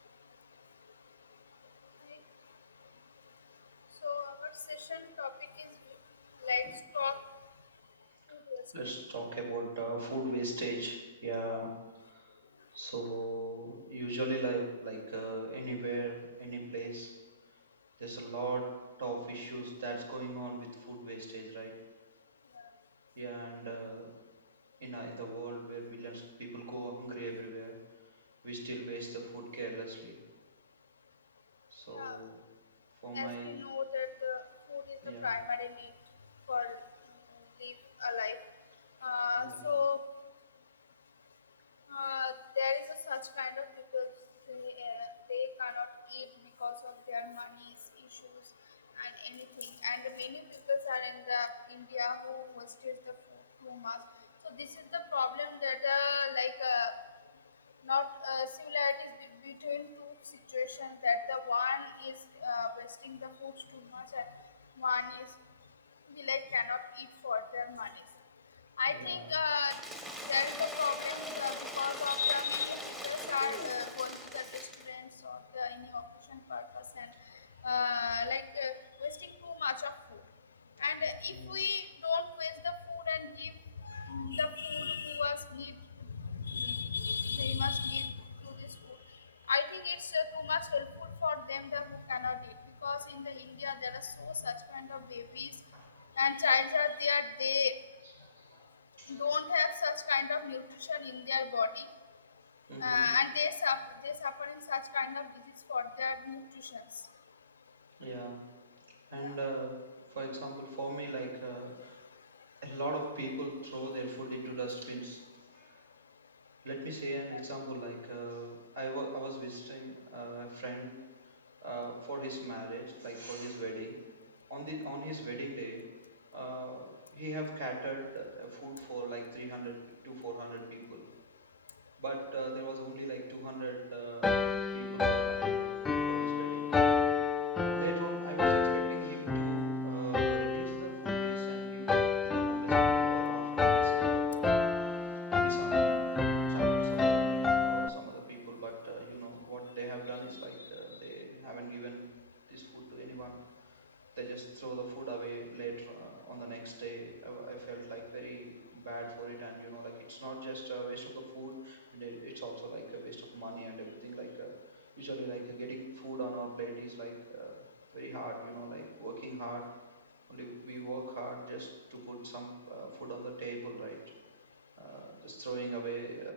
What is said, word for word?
Right. So our session topic is let's talk food Let's wastage. talk about uh, food wastage. Yeah. So usually, like like uh, anywhere, any place, there's a lot of issues that's going on with food wastage, right? Yeah. Yeah, and uh, in uh, in the world where millions of people go hungry everywhere, we still waste the food carelessly. Yeah. So for As we my know that the food is the yeah primary need for mm, live a life. Uh, yeah so uh, there is a such kind of people they, uh, they cannot eat because of their money's issues and anything. And many people are in the India who wastes the food too much. So this is the problem that uh, like. Uh, not uh, similarities be- between two situations that the one is uh, wasting the foods too much and one is be like cannot eat for their monies. I think yeah uh, that's the problem uh, because of the many people are uh, going to the restaurants or the any occasion purpose and uh, like uh, wasting too much of food. And if yeah we don't waste the food and give mm, the food who was need they must give to this food. I think it's uh, too much helpful for them that who cannot eat because in the India there are so such kind of babies and child are there they don't have such kind of nutrition in their body uh, mm-hmm. and they suffer they suffering such kind of disease for their nutritions. yeah Yeah, and uh, for example, for me, like uh, a lot of people throw their food into dustbins. Let me say an yeah, example. Like uh, I wa- I was visiting uh, a friend uh, for his marriage, like for his wedding. On the on his wedding day, uh, he have catered uh, food for like three hundred to four hundred people, but uh, there was only like two hundred uh, people were available for for his wedding day. Later on, I was expecting him to uh, reduce the food waste and give to the homeless people or offer this uh, maybe some children support or some other people. But uh, you know what they have done is like uh, they haven't given this food to anyone. They just throw the food away later uh, on the next day. I, I felt like very bad for it, and you know, like it's not just a waste of the food, and it, it's also like a waste of money and everything. Like uh, usually, like uh, getting food on our plate is like uh, very hard. You know, like working hard. Only we work hard just to put some uh, food on the table, right? Uh, just throwing away. Uh,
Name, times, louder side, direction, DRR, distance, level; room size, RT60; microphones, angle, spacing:
voice 1, 4.0-5.3 5.6-5.7 6.4-6.7 6.9-7.2 8.5-8.6 31.9-32.2 33.2-34.4 34.7-35.9 36.5-36.8 37.6-37.7 38.0-38.3 39.0-40.0 41.9-43.6 43.9-44.1 44.5-46.3 46.6-47.7 49.0-50.4 50.7-53.0 53.6-54.0 54.6-54.7 54.9-56.9 57.9-59.1 59.4-60.1 60.5-62.1 62.4-63.5 63.9-64.2 64.8-65.2 66.2-67.9 68.8-69.8 70.3-74.6 74.9-76.0 76.3-76.6 77.0-77.1 77.6-78.7 79.0-79.9 80.8-83.5 83.8-85.7 86.1-88.1 88.4-88.7 89.5-92.5 92.8-95.5 96.2-97.7 99.1-101.9 102.8-105.3 105.7-106.4 106.7-106.8 109.2-109.3 117.3-117.4 150.6-150.7, left 6 dB, 90° left, 13 dB, 0.4 m, -34 dB
voice 2, 8.7-11.7 12.0-12.3 12.7-17.1 18.0-21.7 23.2-24.1 24.8-27.8 28.4-30.2 31.7-32.4 33.0-33.5 35.0-35.3 39.4-39.7 68.9-69.2 81.3-81.8 83.9-84.0 88.5-89.5 95.7-96.1 98.0-98.7 99.0-99.4 102.7-103.1 108.0-108.5 109.1-109.8 110.1-112.0 112.6-115.2 115.5-115.8 116.6-121.0 121.6-124.0 124.5-125.8 126.3-129.8 130.0-131.0 132.0-134.5 134.7-135.7 136.0-136.7 137.7-144.5 145.1-146.1 146.5-147.2 147.6-152.1 152.5-153.4 153.7-153.8 154.2-167.6 167.9-169.7 170.3-174.0 174.8-176.3, right 2 dB, 80° right, 1 dB, 2.3 m, -40 dB
Cheering / Applause / Crowd, 69.7-74.9, equal, 10° right, 1.0 m, -42 dB
sound 1, 134.2-147.9, left 4 dB, 10° left, 0.3 m, -29 dB
13.5 x 6.7 x 2.3 m, 1.3 s
hypercardioid pair, 130°, 0 cm